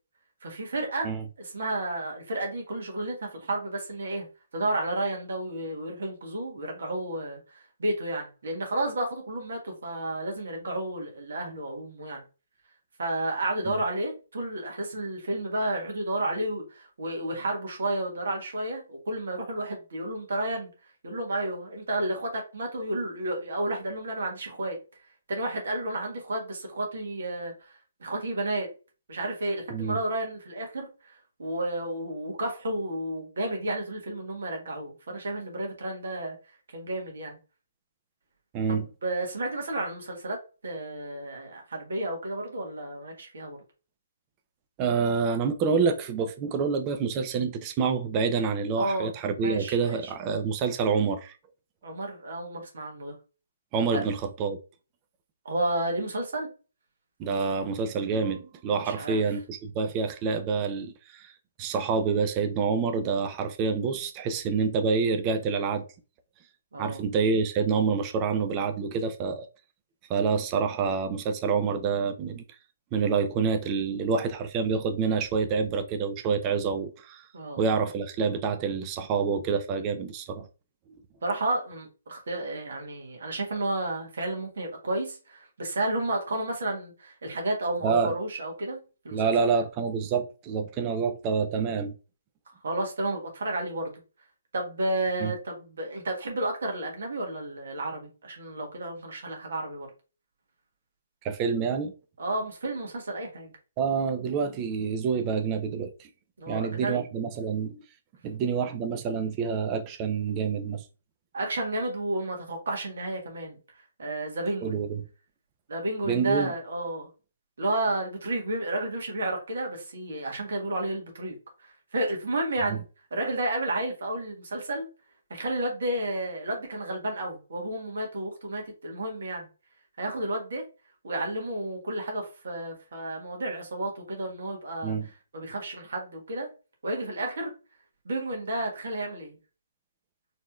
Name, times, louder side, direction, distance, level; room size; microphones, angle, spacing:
voice 1, 0.4-1.1 1.4-4.3 4.5-12.2 13.0-20.7 21.0-24.8 25.3-28.7 29.1-36.4 36.7-37.4 38.7-40.4 40.6-43.6 48.8-49.1 49.4-50.1 51.8-53.1 53.9-54.0 55.4-56.5 58.8-59.2 66.7-67.0 77.3-77.6 81.2-88.8 89.0-89.5 92.6-93.9 94.5-99.9 102.2-103.5 106.4-107.0 111.3-113.6 114.0-114.8 115.7-117.1 117.6-122.8 123.1-124.9 125.3-129.5 130.0-130.6 131.0-135.0 135.3-136.5 136.8-137.5 138.0-139.4, right 1 dB, 65° right, 1.4 m, -31 dB
voice 2, 38.5-38.9 44.8-51.4 53.7-54.6 57.2-61.3 61.6-65.8 66.8-69.5 70.1-72.4 72.9-77.3 77.6-80.5 87.8-88.1 89.1-91.9 95.2-95.3 101.2-101.9 103.8-106.1 106.5-107.8 108.2-110.8 114.6-115.0 116.0-116.5 122.7-122.8 134.8-135.1, right 5 dB, 30° right, 0.6 m, -27 dB
4.1 x 3.0 x 2.3 m
figure-of-eight pair, 135°, 0 cm